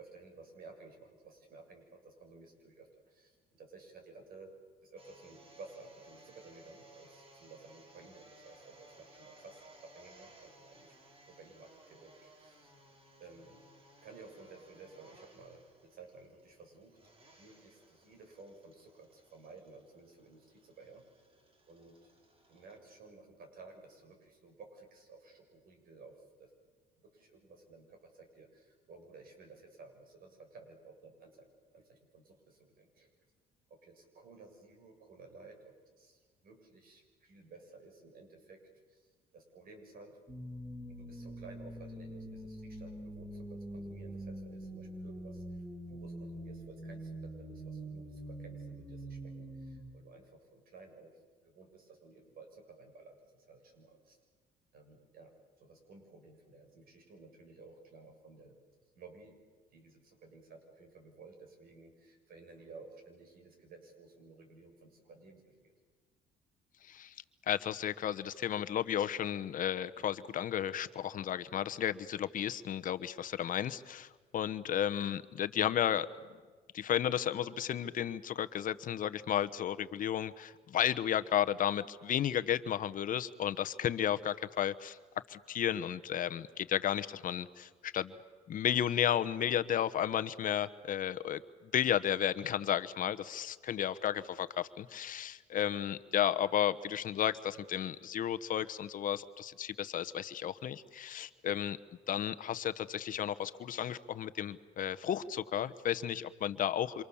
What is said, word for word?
öfter hin, was mehr abhängig macht. Was nicht mehr abhängig macht, das konsumierst du natürlich öfter. Und tatsächlich hat die Ratte ist öfter zum Wasser mit dem Zucker, den wir dann zum Wasser mit Kokain. Das heißt, das macht schon krass abhängig macht, also Kokain macht theoretisch. Ähm, kann ja auch von selbst von selbst, weil ich habe mal eine Zeit lang wirklich versucht, möglichst jede Form von Zucker zu vermeiden, also zumindest vom Industriezucker her. Und du merkst schon nach ein paar Tagen, dass du wirklich so Bock kriegst auf Schokoriegel, auf das, wirklich irgendwas in deinem Körper zeigt dir, wow, Bruder, ich will das jetzt haben. Also das hat halt auch ein Anzeichen von Sucht ist so gesehen. Ob jetzt Cola Zero, Cola Light, ob das wirklich viel besser ist im Endeffekt. Das Problem ist halt, du bist so klein auf halt in den Industriestaaten gewohnt, Zucker zu konsumieren. Das heißt, wenn du jetzt zum Beispiel irgendwas pures konsumierst, weil es kein Zucker drin ist, was du nur mit Zucker kennst, dann wird dir das nicht schmecken, weil du einfach von klein auf gewohnt bist, dass man dir überall Zucker reinballert. Das ist halt schon mal ähm, ja, so das Grundproblem von der ganzen Geschichte und natürlich auch klar von der Lobby, die diese Zuckerdings hat, auf jeden Fall gewollt. Deswegen verhindern die ja auch ständig jedes Gesetz, wo es um eine Regulierung von Zuckerlebensmitteln geht. Jetzt hast du ja quasi das Thema mit Lobby auch schon äh, quasi gut angesprochen, sage ich mal. Das sind ja diese Lobbyisten, glaube ich, was du da meinst. Und ähm, die haben ja, die verhindern das ja immer so ein bisschen mit den Zuckergesetzen, sage ich mal, zur Regulierung, weil du ja gerade damit weniger Geld machen würdest. Und das können die ja auf gar keinen Fall akzeptieren. Und ähm, geht ja gar nicht, dass man statt Millionär und Milliardär auf einmal nicht mehr äh, Billiardär werden kann, sage ich mal. Das können die ja auf gar keinen Fall verkraften. Ähm, ja, aber wie du schon sagst, das mit dem Zero-Zeugs und sowas, ob das jetzt viel besser ist, weiß ich auch nicht. Ähm, dann hast du ja tatsächlich auch noch was Cooles angesprochen mit dem äh, Fruchtzucker. Ich weiß nicht, ob man da auch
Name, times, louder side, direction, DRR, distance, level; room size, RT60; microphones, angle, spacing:
voice 1, 0.0-4.5 4.8-10.9 11.3-12.7 13.2-13.7 14.0-17.0 17.4-21.0 21.7-22.1 22.5-26.5 27.1-31.5 31.7-33.1 33.7-38.6 38.9-40.2 40.9-45.6 45.9-54.2 54.7-55.3 55.6-58.6 59.0-59.3 59.7-65.7, right 3 dB, 60° right, 4 dB, 7.8 m, -55 dB
sound 1, 5.0-22.8, right 1 dB, 35° right, 5.5 m, -61 dB
sound 2, 40.3-49.8, right 1 dB, 15° right, 7.9 m, -44 dB
voice 2, 67.5-74.1 74.3-76.1 76.7-85.0 85.3-88.1 88.5-91.4 91.7-101.8 102.1-107.0, left 10 dB, 55° left, 13 dB, 1.1 m, -33 dB
28.0 x 26.5 x 7.2 m, 1.5 s
cardioid pair, 110°, 17 cm